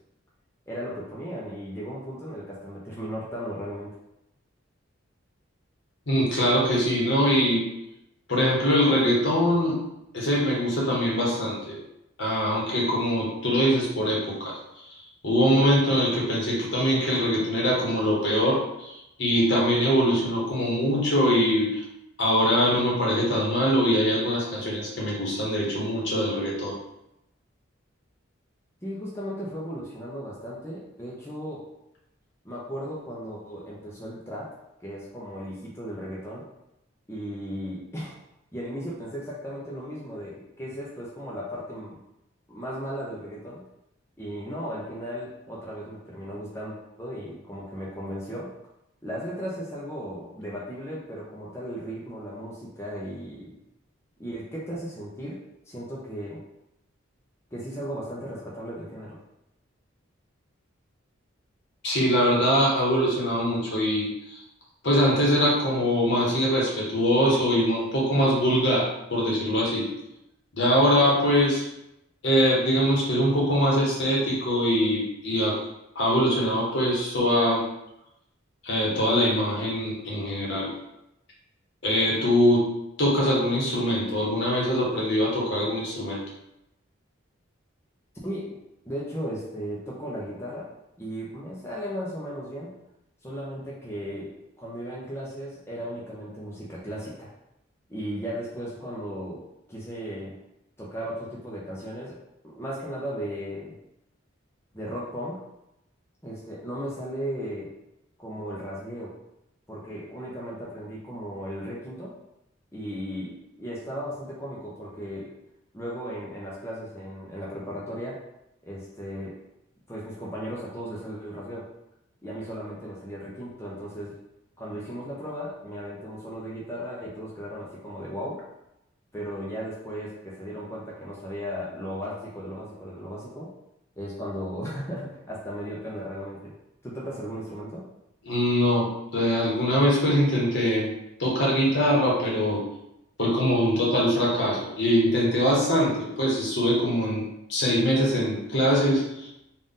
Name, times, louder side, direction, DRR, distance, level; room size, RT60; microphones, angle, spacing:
voice 1, 0.7-3.9 28.8-31.6 32.4-34.5 34.8-36.5 37.1-38.2 38.5-42.0 42.5-43.6 44.2-48.5 49.0-53.5 54.2-55.4 55.7-56.4 57.5-59.2 88.2-88.5 88.8-90.7 91.0-92.7 93.2-97.3 97.9-99.4 99.7-100.4 100.8-102.2 102.4-103.7 104.7-105.4 106.2-107.7 108.2-109.1 109.7-112.1 112.7-115.3 115.7-118.2 118.6-119.4 119.9-121.7 122.2-124.2 124.6-128.4 129.1-133.5 134.0-136.5 136.8-137.9, equal, 15° left, -6 dB, 0.7 m, -36 dB
voice 2, 6.1-7.7 8.3-9.8 10.1-11.7 12.2-15.0 15.2-21.8 22.2-26.8 61.8-64.4 64.8-69.9 70.5-71.6 72.2-75.6 75.9-77.6 78.6-80.7 81.8-82.7 83.0-86.2 138.2-140.9 141.2-142.6 143.2-147.2 147.5-149.3, equal, 60° left, -3 dB, 1.1 m, -23 dB
3.9 x 2.5 x 3.7 m, 0.85 s
head